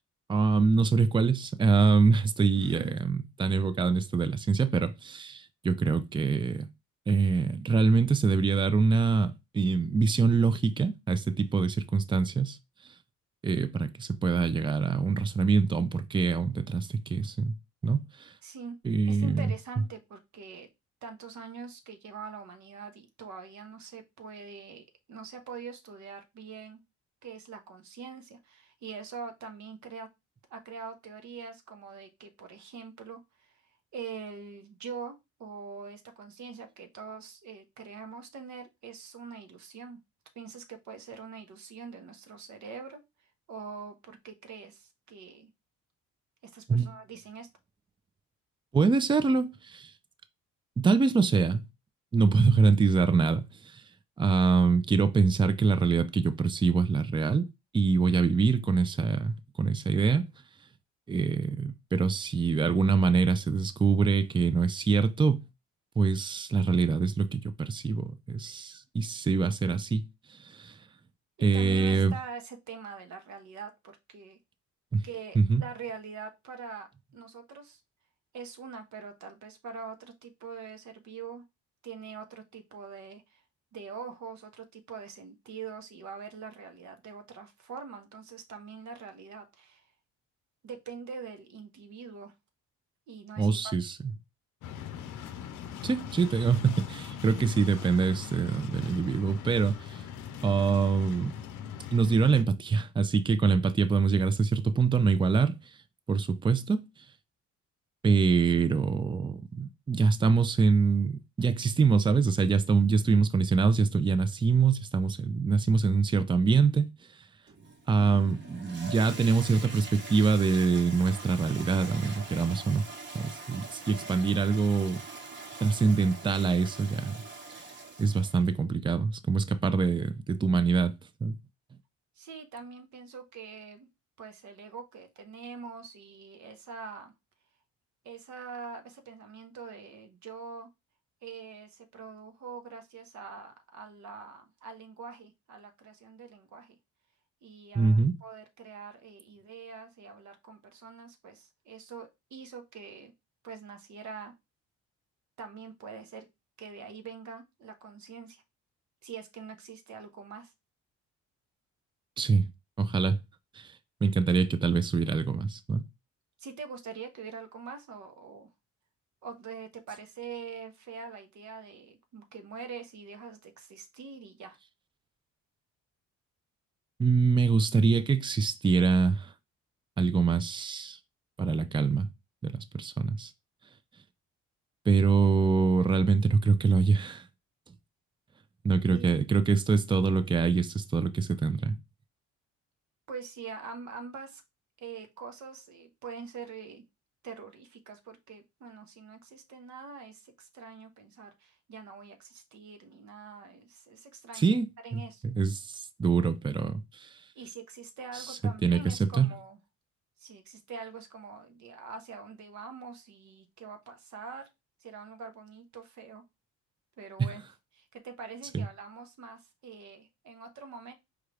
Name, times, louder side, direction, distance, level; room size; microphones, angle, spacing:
voice 1, 0.3-6.7 7.1-12.6 13.4-17.5 17.8-18.3 18.8-19.5 46.7-46.9 48.7-49.9 50.8-51.7 52.1-53.8 54.2-57.5 57.7-60.3 61.1-65.5 66.0-70.8 71.4-72.2 74.9-75.0 75.3-75.7 93.4-94.1 95.8-100.0 100.4-101.3 101.9-105.6 106.1-106.8 108.0-116.9 117.9-122.8 123.1-125.0 125.6-127.2 128.0-130.9 131.2-131.4 147.7-148.2 162.2-162.5 162.8-163.2 163.6-163.7 164.0-165.9 177.0-179.3 180.0-181.0 181.4-182.1 182.4-183.3 184.9-187.2 188.6-191.7 204.3-204.7 204.9-207.1 208.1-209.3 217.2-217.3 218.5-218.6, right 5 dB, 15° right, 0.4 m, -25 dB
voice 2, 2.6-2.9 18.4-18.8 19.1-20.7 21.0-26.8 27.2-30.1 30.5-33.5 33.9-40.0 40.4-43.0 43.5-45.5 46.4-47.5 71.5-74.4 75.0-76.9 77.1-77.8 78.3-81.4 81.8-83.4 83.7-89.8 90.6-92.3 93.1-93.8 132.2-133.9 134.2-137.1 138.0-140.7 141.2-146.7 147.4-153.1 153.4-154.3 155.4-156.3 156.6-158.4 159.0-160.5 166.4-168.5 169.2-174.6 188.9-189.2 193.1-194.4 194.8-196.8 197.2-204.5 204.8-205.2 207.4-209.6 210.2-214.5 214.8-216.2 217.0-217.4 217.7-220.9, right 6 dB, 70° right, 0.9 m, -44 dB
sound 1, 94.6-102.4, left 8 dB, 75° left, 0.6 m, -41 dB
Toilet flush, 117.5-128.5, right 3 dB, 35° right, 1.0 m, -44 dB
4.6 x 2.4 x 3.2 m
cardioid pair, 90°, 30 cm